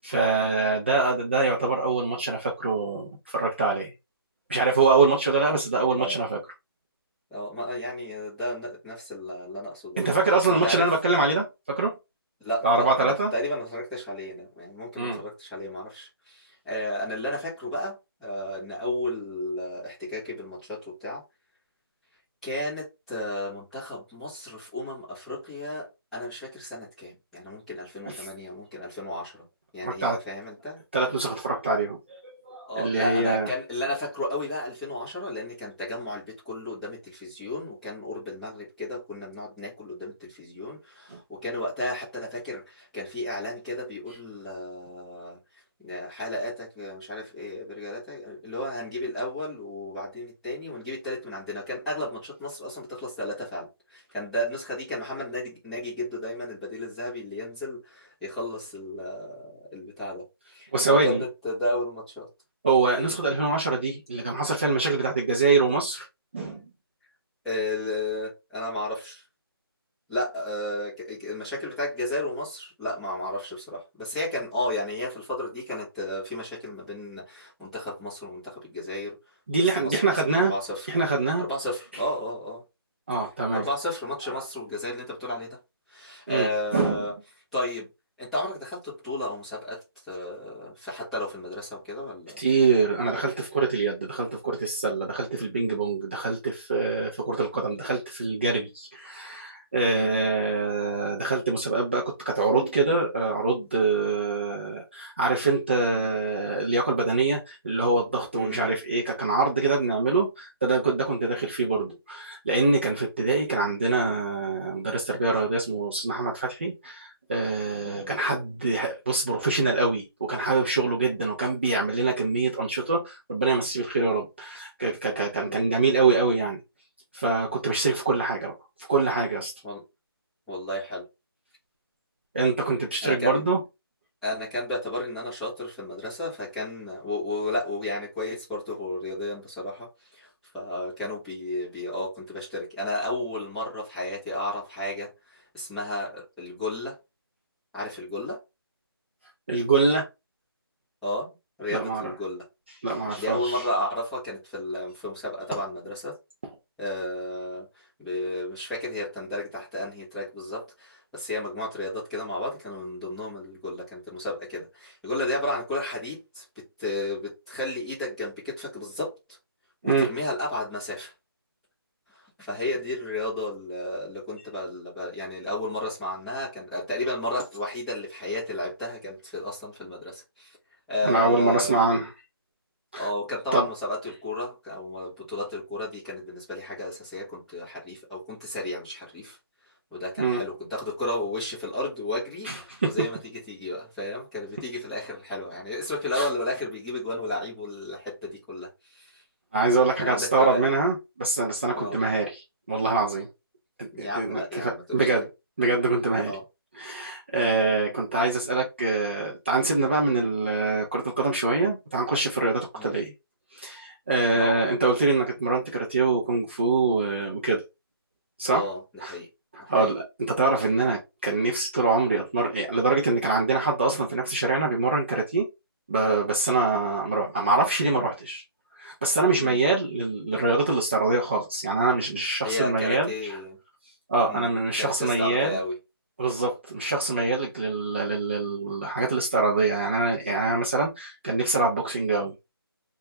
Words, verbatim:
فده ده يعتبر أول ماتش أنا فاكره اتفرّجت عليه. مش عارف هو أول ماتش والّا لأ، بس ده أول ماتش أنا آه. فاكره. آه، ما يعني ده ن نفس ال اللي أنا أقصده، أنت فاكر أصلًا بس أنت الماتش اللي أنا عارف باتكلّم عليه ده، فاكره؟ لأ، بتاع أربعة، لأ، ما تلاتة؟ تقريبًا ما اتفرّجتش عليه ده، يعني ممكن ما إمم. اتفرّجتش عليه ما أعرفش. آآ أنا اللي أنا فاكره بقى آآ إن أول احتكاكي بالماتشات وبتاع، كانت منتخب مصر في أمم أفريقيا، أنا مش فاكر سنة كام، يعني ممكن ألفين ألف وتمانية ممكن ألفين وعشرة يعني اتفرّجت هي على فاهم أنت؟ التلات نسخ اتفرّجت عليهم، آه، اللي لأ أنا هي كان اللي أنا فاكره أوي بقى ألفين وعشرة لإن كان تجمُّع البيت كلّه قدّام التلفزيون، وكان قُرب المغرب كده وكنا بنقعد ناكل قدّام التلفزيون، وكان وقتها حتى أنا فاكر كان في إعلان كده بيقول حلقاتك مش عارف إيه برجالاتك اللي هو هنجيب الأول وبعدين التاني ونجيب التالت من عندنا، كان أغلب ماتشات مصر أصلًا بتخلص تلاتة فعلًا، كان ده النسخة دي كان محمد ناجي ناجي جدو دايمًا البديل الذهبي اللي ينزل يخلّص ال البتاع ده، دي وثواني كانت ده أول الماتشات. هو نسخة ألفين وعشرة دي اللي كان حصل فيها المشاكل بتاعة الجزاير ومصر؟ آآ أنا ما أعرفش. لأ، ك ك المشاكل بتاعة الجزاير ومصر لأ، ما ما أعرفش بصراحة، بس هي كان آه، يعني هي في الفترة دي كانت في مشاكل ما بين منتخب مصر ومنتخب الجزاير، دي اللي بس إحنا دي مصر إحنا كسبت أربعة خدناها صفر إحنا خدناها؟ أربعة صفر آه، آه، آه. آه، تمام. أربعة صفر ماتش مصر والجزاير اللي أنت بتقول عليه ده. إمم. آآ طيب أنت عمرك دخلت بطولة أو مسابقات في حتى لو في المدرسة وكده والّا؟ كتير، أنا دخلت في كرة اليد، دخلت في كرة السلة، دخلت في البينج بونج، دخلت في في كرة القدم، دخلت في الجري. إمم. آآ دخلت مسابقات بقى كنت كانت عروض كده، آآ عروض عارف أنت اللياقة البدنية، اللي هو الضغط ومش إمم. عارف إيه، ك كان عرض كده بنعمله، ده ده كنت ده كنت داخل فيه برضه، لإن كان في ابتدائي كان عندنا مدرس تربية رياضية اسمه أستاذ محمد فتحي، آآ كان حد ه بُص professional أوي، وكان حابب شغله جدًا، وكان بيعمل لنا كمية أنشطة، ربنا يمسيه بالخير يا رب، ك ك ك كان كان جميل أوي، أوي يعني، فكنت باشترك في كل حاجة بقى، في كل حاجة يا اسطى. وال والله حلو. أنت كنت أنا بتشترك كان برضه؟ أنا كان باعتباري إن أنا شاطر في المدرسة، فكان و ولأ ويعني كويس برضه رياضيًا بصراحة، فكانوا بي بي آه، كنت باشترك. أنا أول مرّة في حياتي أعرف حاجة اسمها الجُلّة، عارف الجُلّة؟ الجُلّة؟ آه، لأ ما رياضة أعرف الجُلّة. لأ ما دي أول مرّة أعرفهاش. أعرفها كانت في ال في مسابقة تبع المدرسة، آآ ب مش فاكر هي بتندرج تحت أنهي track بالضبط، بس هي مجموعة رياضات كده مع بعض كانوا من ضمنهم الجُلّة، كانت المسابقة كده. الجُلّة دي عبارة عن كورة حديد بت بتخلّي إيدك جنب كتفك بالضبط، إمم. وترميها لأبعد مسافة. فهي دي الرياضة ال اللي كنت بال ب يعني أول مرّة أسمع عنها كان تقريبًا المرّة الوحيدة اللي في حياتي لعبتها كانت في أصلًا في المدرسة. أنا أول مرّة أسمع آآ عنها. آه، وكانت طبعًا طب مسابقات الكورة أو بطولات الكورة دي كانت بالنسبة لي حاجة أساسية، كنت حريف أو كنت سريع مش حريف، وده كان إمم. حلو، كنت آخد الكورة ووِش في الأرض وأجري وزي ما تيجي، تيجي بقى فاهم، كانت بتيجي في الآخر حلوة، يعني اسمك في الأول والآخر بيجيب أجوان ولاعيب والحتّة دي كلّها. عايز أقول لك حاجة عندك هتستغرب بقى منها، بس بس أنا كنت آه. مهاري، والله العظيم. يا عم لأ، يا عم ما تقولش بجد، كده. بجد كنت مهاري. آه. إمم. آآ كنت عايز أسألك تعالَ نسيبنا بقى من ال كرة القدم شوية، وتعالَ نخش في الرياضات إمم. القتالية. آه. آآ أنت قُلت لي إنك اتمرنت كاراتيه وكونج فو و وكده، صح؟ آه، ده حقيقي، ده هاقول حقيقي. لك، أنت تعرف إن أنا كان نِفْسي طول عمري أتمر ي لدرجة إن كان عندنا حد أصلًا في نفس شارعنا بيمرّن كاراتيه، ب بس أنا ما ر ما أعرفش ليه ما رُحتش، بس أنا مش إمم. ميّال لل للرياضات الاستعراضية خالص، يعني أنا مش مش الشخص هي الميّال كاراتيه آه، أنا إمم، مش شخص كاراتيه استعراضية ميّال أوي. بالضبط، مش شخص ميّال لك لل لل للحاجات الاستعراضية، يعني أنا يعني أنا مثلًا كان نِفْسي ألعب boxing أوي.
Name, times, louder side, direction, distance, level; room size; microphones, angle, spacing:
voice 1, 0.0-3.9 4.5-6.4 10.0-11.9 12.6-13.3 15.0-15.2 28.1-28.3 29.8-30.2 30.9-32.2 32.5-33.5 41.1-41.2 60.7-61.2 62.6-66.1 66.3-66.6 79.5-80.5 80.9-81.5 83.1-83.7 86.3-87.0 92.4-126.6 127.1-128.5 128.9-129.5 132.3-133.6 149.5-150.1 151.7-152.1 152.8-153.6 169.8-170.1 181.0-182.1 182.9-183.1 183.5-183.7 190.2-190.4 192.4-193.0 196.1-196.3 199.5-203.3 203.8-205.3 205.6-206.3 206.7-213.1 213.5-217.6 218.4-218.7 219.0-219.1 219.5-225.5 225.9-228.4 228.8-233.4 234.1-235.6 236.2-242.5, right 3 dB, 30° right, 0.4 m, -24 dB
voice 2, 5.7-6.2 7.3-10.1 10.5-10.9 12.4-21.2 22.4-29.5 29.7-30.8 32.7-45.4 45.8-62.3 63.0-63.2 67.4-69.2 70.1-79.2 79.5-80.9 81.4-82.6 83.5-85.6 85.9-87.1 87.5-87.9 88.2-92.4 99.9-100.1 108.4-108.8 117.8-118.1 125.4-125.6 129.6-129.8 130.5-131.1 133.0-133.4 134.2-140.3 140.5-147.0 147.7-148.4 151.0-151.3 151.6-152.4 153.2-156.2 156.8-169.1 169.8-171.1 172.1-180.6 180.9-181.9 183.0-189.4 189.9-199.2 200.0-200.7 201.7-202.0 203.9-205.1 206.2-206.4 207.3-207.6 212.7-212.9 214.3-214.7 218.5-219.3 219.6-219.9 229.4-229.6 232.4-233.6 234.3-235.8, left 1 dB, ahead, 0.8 m, -33 dB
3.1 x 2.3 x 2.8 m
figure-of-eight pair, 170°, 13 cm